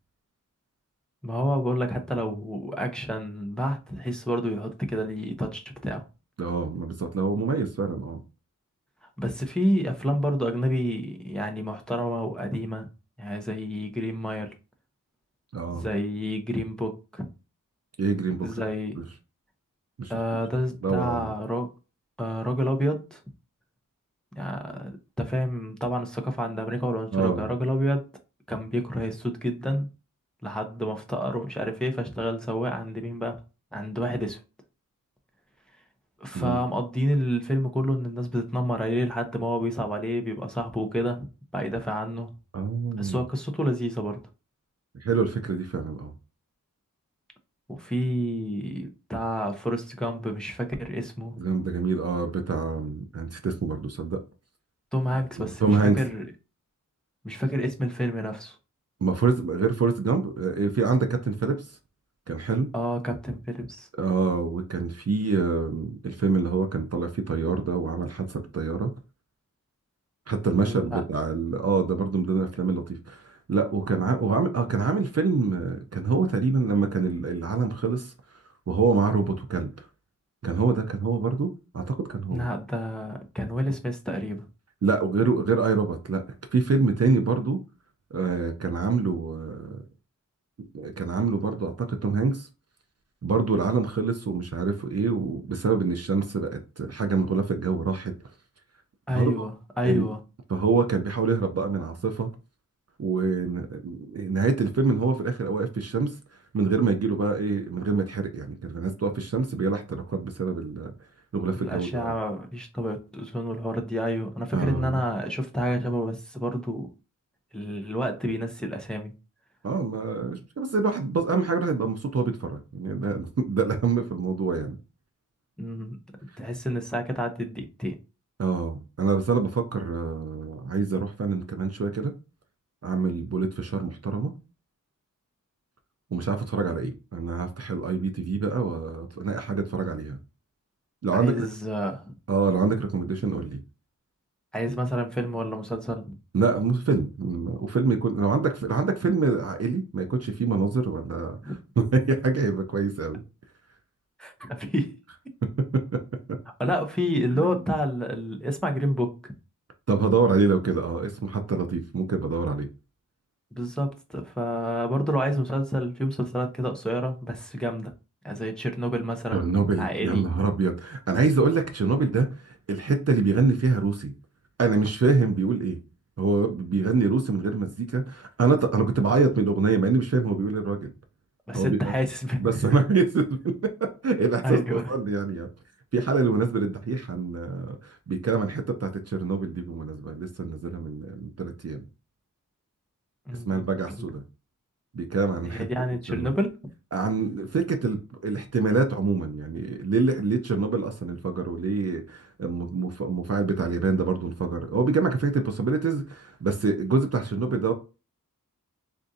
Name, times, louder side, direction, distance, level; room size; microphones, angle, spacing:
voice 1, 1.2-6.0 9.0-12.9 13.2-14.5 15.7-17.3 18.4-19.0 20.1-21.7 22.2-23.2 24.3-28.0 28.5-29.9 30.4-33.4 33.7-34.4 36.2-41.3 41.5-42.3 43.0-44.2 47.7-51.4 54.9-56.3 57.2-58.6 62.7-63.9 70.5-71.0 82.3-84.5 99.1-100.2 111.5-116.9 117.5-119.1 125.6-126.0 126.4-128.0 141.1-142.2 144.5-146.1 151.4-151.6 154.2-155.0 156.6-159.3 163.5-167.9 168.2-169.5 169.8-170.3 181.5-182.4 184.4-184.9 193.3-194.0 195.4-196.6, equal, ahead, 0.6 m, -29 dB
voice 2, 6.4-8.2 15.5-15.8 18.0-18.5 20.0-20.1 20.8-21.3 27.1-27.5 36.3-36.6 42.5-43.2 45.0-46.1 51.4-54.2 55.1-56.0 59.0-61.7 62.3-62.7 64.0-68.9 70.3-78.1 78.7-79.7 80.4-82.5 84.8-86.2 86.5-87.6 88.1-89.8 90.7-92.5 93.2-98.1 99.1-99.5 99.8-100.1 100.5-102.3 103.0-106.2 106.5-110.9 111.3-112.1 114.5-115.0 119.6-124.8 128.4-132.1 132.8-134.3 136.1-140.2 141.0-141.5 142.3-143.6 146.3-153.2 157.3-157.4 159.9-162.7 169.3-174.1 174.6-175.8 176.2-180.9 181.5-181.9 182.4-185.5 185.9-191.8 193.3-194.2 194.9-195.6 196.1-196.3 196.9-207.7, right 4 dB, 50° right, 0.5 m, -26 dB
3.6 x 2.5 x 2.6 m
wide cardioid pair, 50°, 34 cm